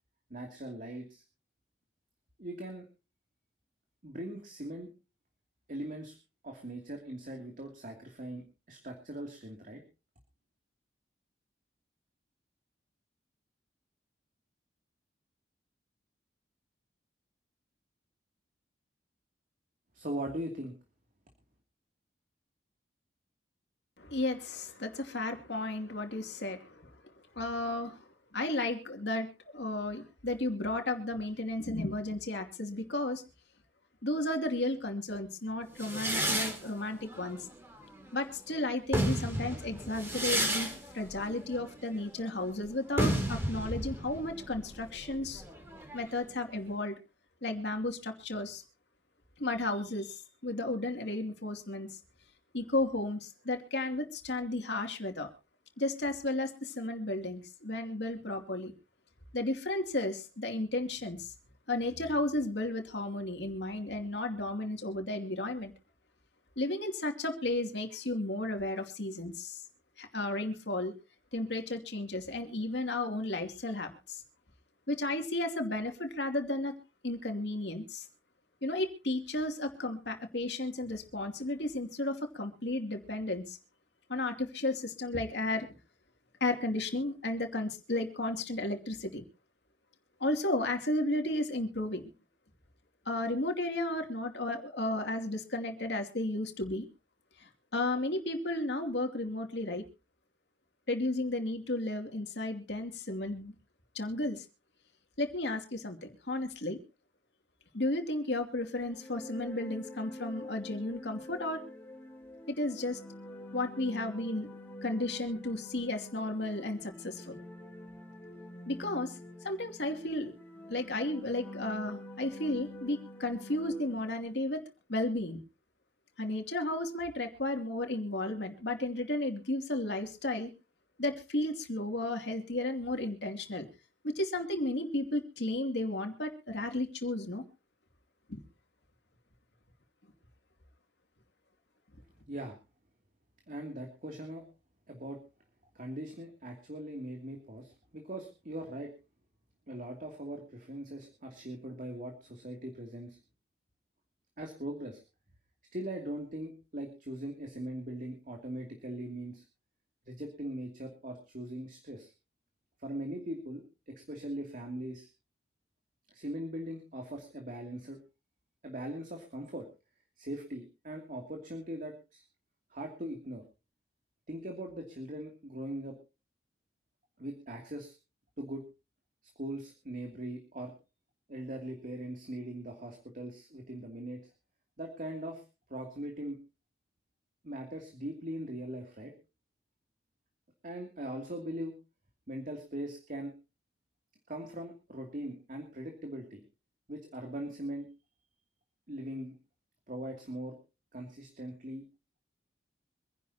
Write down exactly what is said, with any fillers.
natural lights. You can bring cement elements of nature inside without sacrificing structural strength, right? So, what do you think? Yes, that's a fair point what you said. Uh, I like that uh, that you brought up the maintenance and emergency access because those are the real concerns, not romantic romantic ones. But still, I think we sometimes exaggerate the fragility of the nature houses without acknowledging how much constructions methods have evolved, like bamboo structures, mud houses with the wooden reinforcements, eco homes that can withstand the harsh weather, just as well as the cement buildings when built properly. The difference is the intentions. A nature house is built with harmony in mind and not dominance over the environment. Living in such a place makes you more aware of seasons, uh, rainfall, temperature changes, and even our own lifestyle habits, which I see as a benefit rather than an inconvenience. You know, it teaches a, compa- a patience and responsibilities instead of a complete dependence on artificial system like air, air conditioning and the cons- like constant electricity. Also, accessibility is improving. Uh, remote area are not uh, uh, as disconnected as they used to be. Uh, many people now work remotely, right? Reducing the need to live inside dense cement jungles. Let me ask you something. Honestly, do you think your preference for cement buildings come from a genuine comfort or it is just what we have been conditioned to see as normal and successful? Because sometimes I feel like I like uh, I feel we confuse the modernity with well-being. A nature house might require more involvement, but in return, it gives a lifestyle that feels slower, healthier, and more intentional, which is something many people claim they want but rarely choose, no? Yeah, and that question of- about conditioning actually made me pause because you are right. A lot of our preferences are shaped by what society presents as progress. Still, I don't think like choosing a cement building automatically means rejecting nature or choosing stress. For many people, especially families, cement building offers a balance, a balance of comfort, safety, and opportunity that's hard to ignore. Think about the children growing up with access to good schools, neighborhood, or elderly parents needing the hospitals within the minutes. That kind of proximity matters deeply in real life, right? And I also believe mental space can come from routine and predictability, which urban cement living provides more consistently.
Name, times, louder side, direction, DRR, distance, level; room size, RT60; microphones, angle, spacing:
voice 1, 0.3-1.2 2.4-2.9 4.0-4.9 5.7-6.2 6.4-9.8 19.9-20.7 142.3-142.6 143.5-144.4 144.9-145.2 145.7-148.9 149.7-153.2 154.4-155.0 155.7-159.4 160.1-162.1 162.8-165.1 166.1-168.0 168.6-169.7 170.2-172.2 172.7-173.4 174.3-176.0 177.2-177.9 178.4-178.6 179.4-180.7 181.3-184.2 184.8-185.4 185.7-186.4 187.4-189.1 190.6-191.7 192.3-193.3 194.3-196.4 196.9-197.9 198.9-199.4 199.9-200.6 200.9-201.8, right 1 dB, 50° right, 3 dB, 2.6 m, -40 dB
voice 2, 24.0-28.1 28.3-29.3 29.5-33.2 34.0-37.4 38.1-45.4 45.9-46.9 47.4-48.6 49.4-52.0 52.5-55.3 55.8-58.7 59.3-61.3 61.7-65.7 66.6-69.6 70.0-70.9 71.3-74.2 74.9-76.7 77.0-78.1 78.6-83.6 84.1-85.7 86.4-89.2 90.2-92.1 93.1-96.9 97.4-99.8 100.9-103.5 103.9-104.4 105.2-106.8 107.7-111.6 112.5-113.0 113.5-114.5 114.8-117.4 118.7-119.2 119.4-120.3 120.7-124.6 124.9-125.4 126.2-130.5 131.0-133.7 134.0-137.4 138.3-138.4, left 2 dB, 70° left, 4 dB, 2.6 m, -33 dB
sound 1, 35.8-38.3 38.7-46.2, right 1 dB, 15° right, 4.0 m, -33 dB
sound 2, 108.7-124.4, left 1 dB, 10° left, 4.1 m, -47 dB
25.5 x 10.5 x 2.8 m, 0.31 s
head